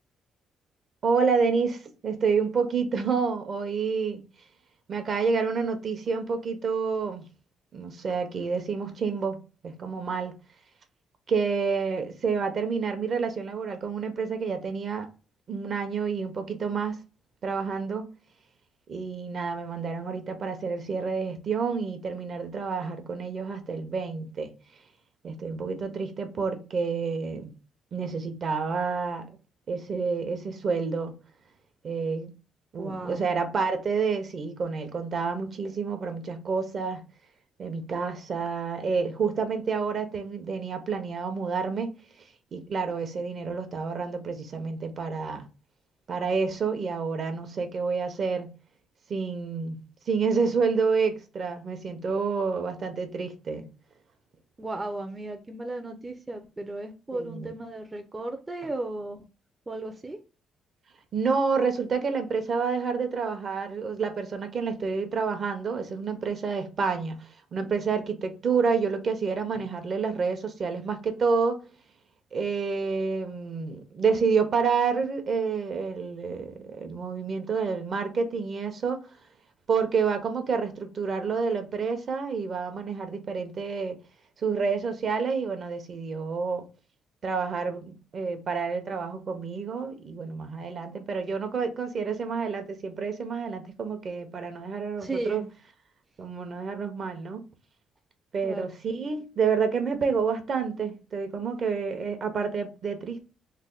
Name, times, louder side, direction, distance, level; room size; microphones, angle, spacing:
voice 1, 1.0-4.2 4.9-7.2 7.7-10.3 11.3-15.1 15.5-17.0 17.4-18.1 18.9-24.5 25.2-27.5 27.9-29.3 29.7-31.1 31.8-32.3 32.7-37.0 37.6-41.9 42.5-45.4 46.1-48.5 49.1-49.8 50.1-53.6 57.1-57.5 61.1-67.2 67.5-71.6 72.3-79.1 79.7-84.0 84.4-86.6 87.2-95.4 96.2-97.4 98.3-103.2, right 5 dB, 50° right, 0.8 m, -29 dB
voice 2, 32.8-33.3 54.6-59.2 59.7-60.2 95.0-95.5 98.4-98.7, right 2 dB, 20° right, 0.5 m, -35 dB
3.2 x 2.1 x 3.8 m
cardioid pair, 90°, 0 cm